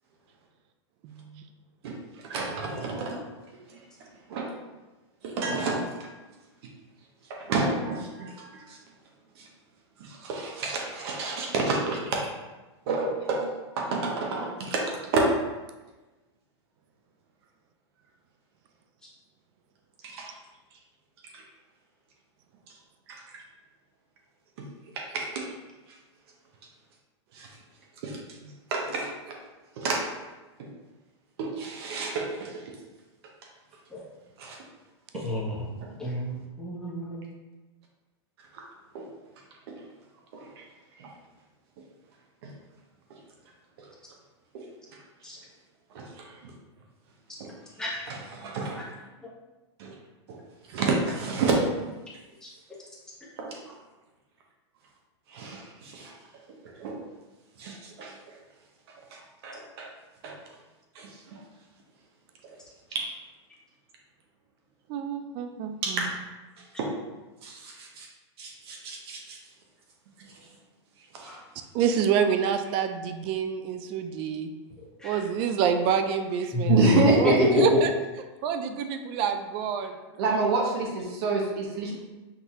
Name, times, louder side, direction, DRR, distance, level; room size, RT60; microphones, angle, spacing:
voice 1, 1.0-1.4 64.9-66.1 71.7-74.5 75.0-76.8 77.2-77.9 78.4-80.0, right 7 dB, 35° right, 7 dB, 0.4 m, -27 dB
voice 2, 2.2-3.2 4.3-4.5 5.2-6.1 7.3-8.8 10.0-12.2 12.9-13.5 13.8-14.8 15.1-15.2 20.0-20.3 21.3-21.4 23.1-23.2 24.6-24.7 25.0-25.4 27.3-27.5 28.0-29.4 29.8-30.0 30.6-30.7 31.4-32.7 34.4-34.6 35.1-35.2 35.8-35.9 38.5-38.6 38.9-39.0 39.7-39.8 40.3-40.6 41.0-41.1 42.4-42.5 43.8-43.9 44.5-44.6 45.9-46.3 47.4-47.5 47.9-48.8 49.8-50.0 50.3-50.4 50.7-51.6 53.4-53.5 55.3-56.1 56.8-57.0 57.6-58.1 59.1-59.9 60.2-60.3 60.9-61.4 62.9-63.1 65.8-66.1 66.8-66.9 67.4-68.1 68.4-69.4 71.1-71.3 76.7-77.5 80.2-82.0, right 3 dB, 60° right, 0 dB, 0.8 m, -29 dB
voice 3, 35.2-35.7 36.0-37.2 45.2-45.4 47.8-48.0 52.4-52.5 71.2-71.4 75.0-75.2 76.5-76.9 77.2-77.8, left 2 dB, 5° left, -6 dB, 1.1 m, -26 dB
5.9 x 2.6 x 3.0 m, 1.2 s
supercardioid pair, 140°, 15 cm